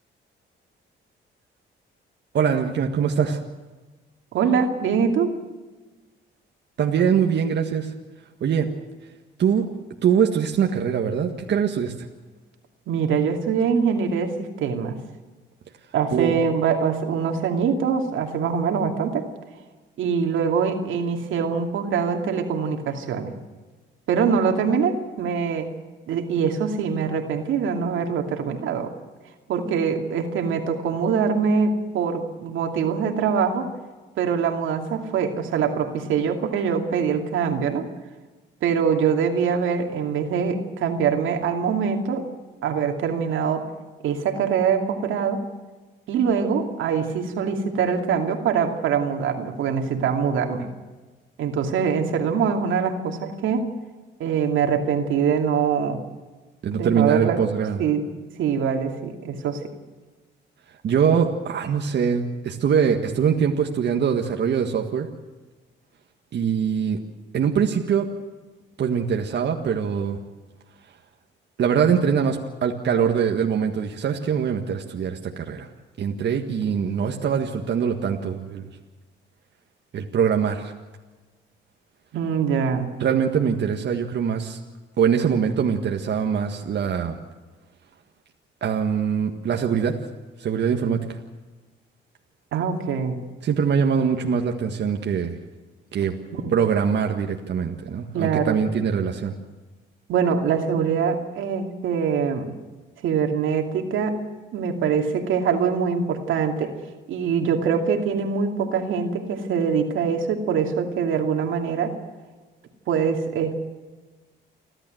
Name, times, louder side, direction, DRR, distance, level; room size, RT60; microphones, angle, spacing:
voice 1, 2.3-3.4 6.8-7.9 8.4-8.7 9.4-9.6 10.0-12.1 16.1-16.3 56.6-57.8 60.8-65.1 66.3-67.0 67.3-68.1 68.8-70.2 71.6-75.7 76.0-78.6 79.9-80.7 83.0-84.6 85.0-87.2 88.6-89.9 90.4-91.2 93.4-95.4 95.9-96.2 96.5-99.3, right 7 dB, 60° right, 2 dB, 1.8 m, -23 dB
voice 2, 4.3-5.3 12.9-15.0 15.9-19.2 20.0-23.3 24.1-25.7 26.1-28.9 29.5-33.7 34.2-37.9 38.6-42.3 42.6-43.7 44.0-45.4 46.1-50.7 51.4-53.6 54.2-56.0 56.7-57.4 57.8-58.1 58.4-59.6 82.1-82.9 92.5-93.2 96.3-96.5 98.1-98.6 100.1-102.5 103.0-104.2 104.5-106.7 107.1-111.9 112.9-113.6, right 6 dB, 85° right, 4 dB, 2.6 m, -23 dB
30.0 x 12.0 x 7.9 m, 1.3 s
cardioid pair, 90°, 20 cm